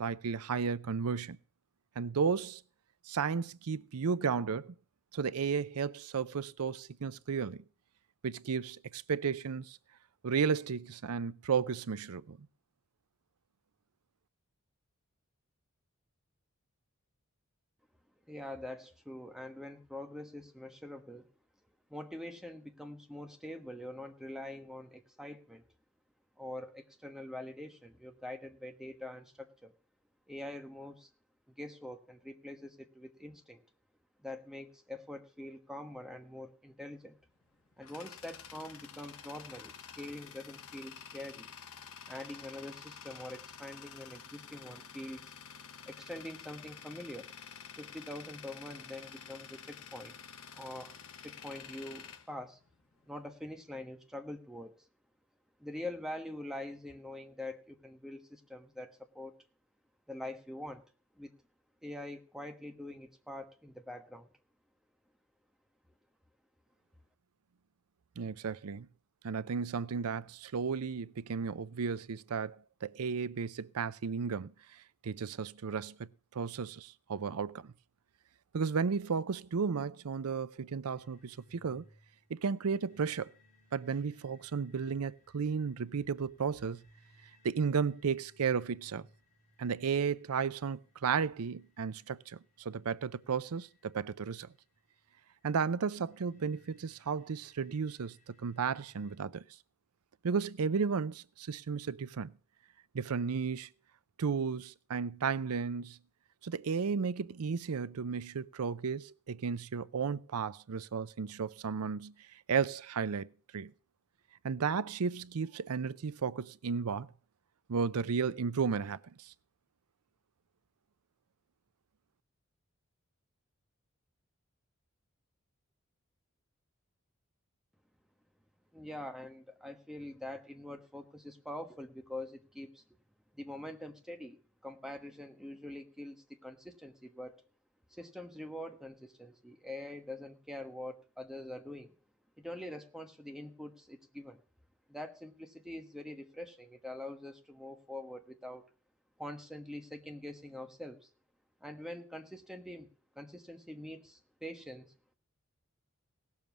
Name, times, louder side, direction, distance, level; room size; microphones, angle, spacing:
voice 1, 0.0-1.4 2.0-2.6 3.1-4.7 5.1-7.6 8.2-9.8 10.2-12.5 68.2-68.9 69.2-74.5 75.0-76.0 76.3-77.7 78.5-81.8 82.3-83.3 83.7-86.8 87.4-89.1 89.6-94.5 95.4-99.4 100.2-102.3 102.9-103.7 104.2-106.0 106.4-112.1 112.5-113.7 114.4-117.1 117.7-119.3, right 6 dB, 90° right, 0.5 m, -34 dB
voice 2, 18.3-21.3 21.9-25.6 26.4-29.7 30.3-31.1 31.5-33.6 34.2-37.2 37.8-41.5 42.1-45.3 45.9-47.3 47.8-50.2 50.5-50.9 51.2-52.6 53.1-54.8 55.6-59.4 60.1-60.9 61.1-61.3 61.8-64.3 128.7-132.8 133.3-137.4 137.9-141.9 142.4-144.4 144.9-148.7 149.2-151.1 151.6-154.9, left 1 dB, ahead, 1.2 m, -45 dB
Tools, 37.3-53.2, left 7 dB, 75° left, 1.0 m, -50 dB
sound 1, 80.8-99.2, equal, 30° left, 5.7 m, -67 dB
17.5 x 7.2 x 6.0 m
head